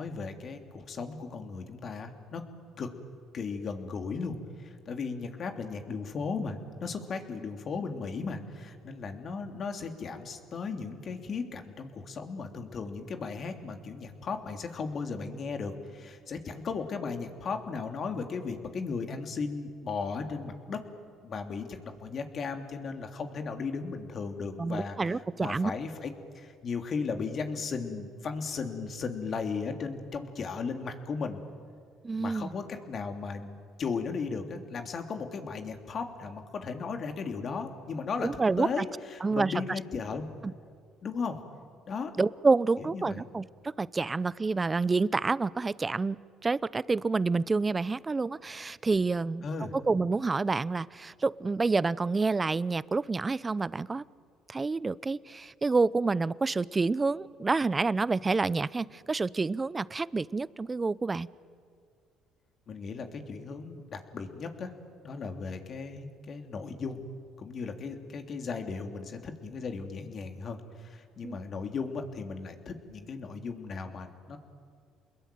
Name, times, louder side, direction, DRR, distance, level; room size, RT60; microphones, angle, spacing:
voice 1, 0.0-2.4 2.8-2.9 3.3-20.8 21.2-31.4 32.2-38.3 38.6-40.3 41.0-41.4 41.9-42.1 42.8-43.3 49.4-49.7 62.7-64.7 65.0-67.0 67.4-74.4, left 4 dB, 50° left, 5 dB, 3.2 m, -36 dB
voice 2, 24.6-25.7 32.0-32.5 38.2-38.9 39.2-39.5 40.4-40.5 42.2-49.5 49.8-54.0 54.5-61.3 71.2-71.4, right 3 dB, 25° right, 19 dB, 0.7 m, -28 dB
30.0 x 21.5 x 9.2 m, 2.2 s
supercardioid pair, 75°, 0 cm